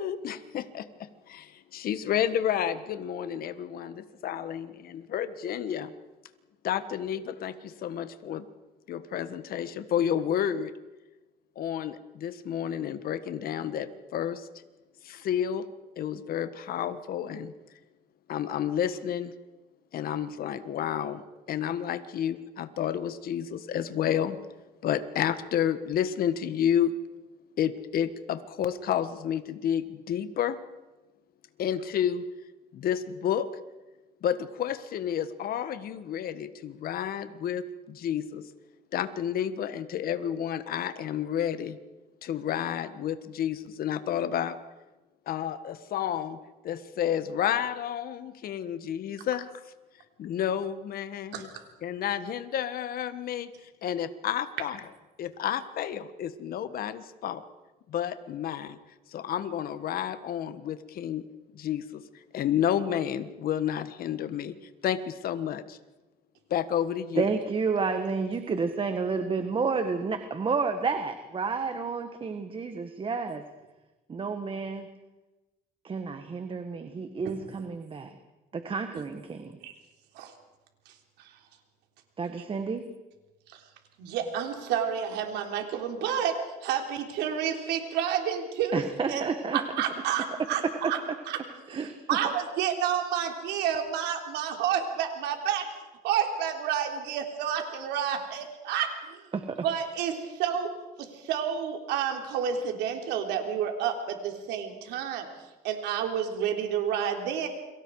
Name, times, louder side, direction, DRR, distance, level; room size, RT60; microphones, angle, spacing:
voice 1, 0.0-5.9 6.6-8.4 8.9-10.7 11.5-14.5 15.0-15.7 16.0-17.5 18.3-19.3 19.9-21.2 21.5-24.4 24.8-27.0 27.6-30.6 31.6-32.2 32.7-33.5 34.2-38.5 38.9-41.8 42.2-44.6 45.3-46.4 46.6-49.5 50.2-51.5 51.8-53.5 53.8-54.8 55.2-57.4 57.9-58.8 59.1-61.3 61.5-62.0 62.3-64.6 64.8-65.8 66.5-67.3, left 9 dB, 60° left, 11 dB, 1.5 m, -30 dB
voice 2, 67.2-73.4 74.1-74.9 75.8-78.1 78.5-79.6 82.2-82.9 88.7-89.6 90.8-90.9 91.7-92.2 99.3-99.6, right 4 dB, 30° right, 7 dB, 1.8 m, -30 dB
voice 3, 84.0-89.3 89.5-91.0 91.3-91.4 91.7-95.7 96.0-99.2 99.6-100.7 101.0-105.3 105.6-107.5, right 8 dB, 90° right, 4 dB, 3.7 m, -30 dB
29.5 x 23.5 x 4.9 m, 1.1 s
cardioid pair, 110°, 17 cm